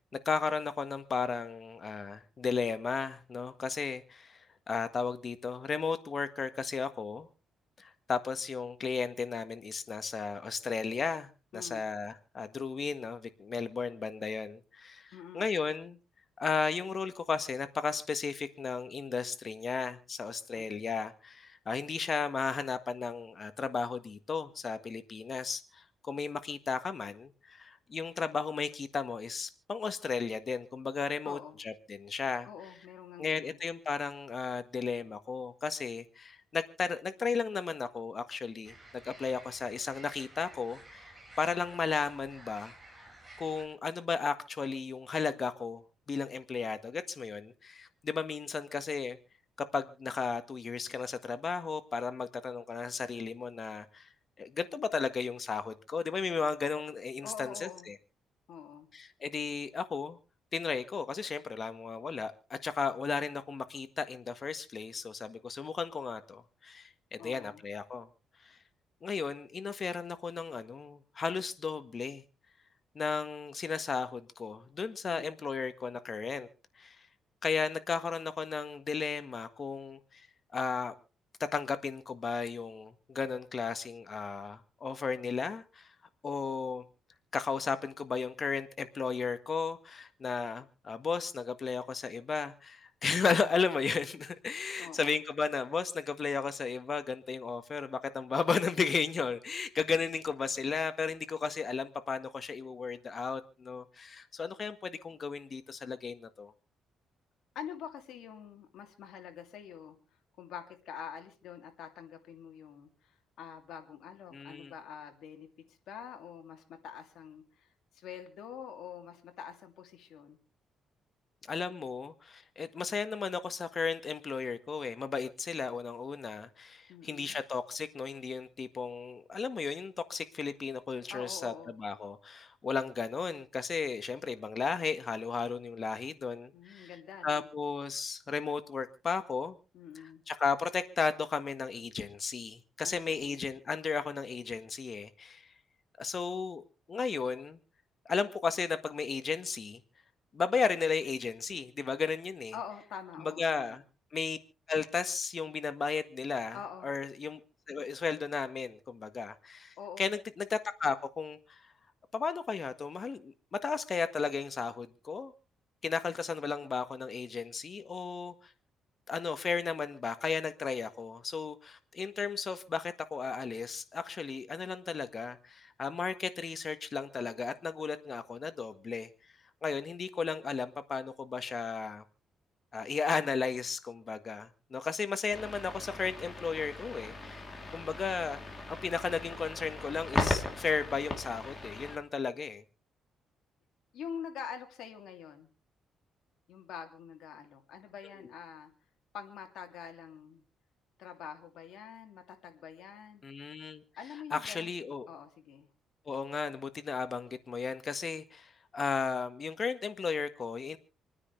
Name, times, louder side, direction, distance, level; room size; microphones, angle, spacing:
voice 1, 0.2-4.4 4.7-7.3 7.8-16.0 16.4-32.5 33.2-38.7 39.0-42.7 43.4-45.8 46.1-49.2 49.7-54.1 54.4-58.0 58.9-60.2 60.5-68.1 68.4-68.6 69.0-72.2 72.9-76.5 76.8-77.0 77.4-80.3 80.5-80.9 81.5-85.9 86.2-86.8 87.3-106.5 114.3-114.7 121.5-136.9 137.2-139.6 140.3-145.5 146.0-146.6 146.9-147.6 148.0-149.8 150.3-152.5 153.2-153.8 154.1-154.4 154.7-157.4 157.7-161.6 162.1-165.3 165.8-168.3 169.1-179.1 179.6-182.0 182.7-187.4 187.7-188.4 188.7-192.6 203.2-203.8 204.3-205.1 206.1-210.8, left 5 dB, 40° left, 1.6 m, -34 dB
voice 2, 11.5-11.8 15.1-15.5 20.5-20.8 31.2-31.6 32.4-33.6 57.2-57.9 58.5-58.9 67.2-67.6 75.1-75.4 94.8-95.2 107.5-110.0 110.4-117.7 117.9-120.4 126.9-127.4 131.1-131.7 136.5-137.5 139.7-140.2 142.8-143.4 152.5-153.8 156.5-156.9 159.8-160.1 193.9-195.5 196.5-198.7 199.1-200.4 201.0-203.2 204.0-204.7 205.1-205.7, left 8 dB, 75° left, 2.7 m, -46 dB
sound 1, 38.6-43.6, right 1 dB, 15° right, 5.9 m, -53 dB
sound 2, 185.3-192.0, left 2 dB, 25° left, 3.4 m, -37 dB
28.0 x 9.8 x 3.4 m
cardioid pair, 90°, 0 cm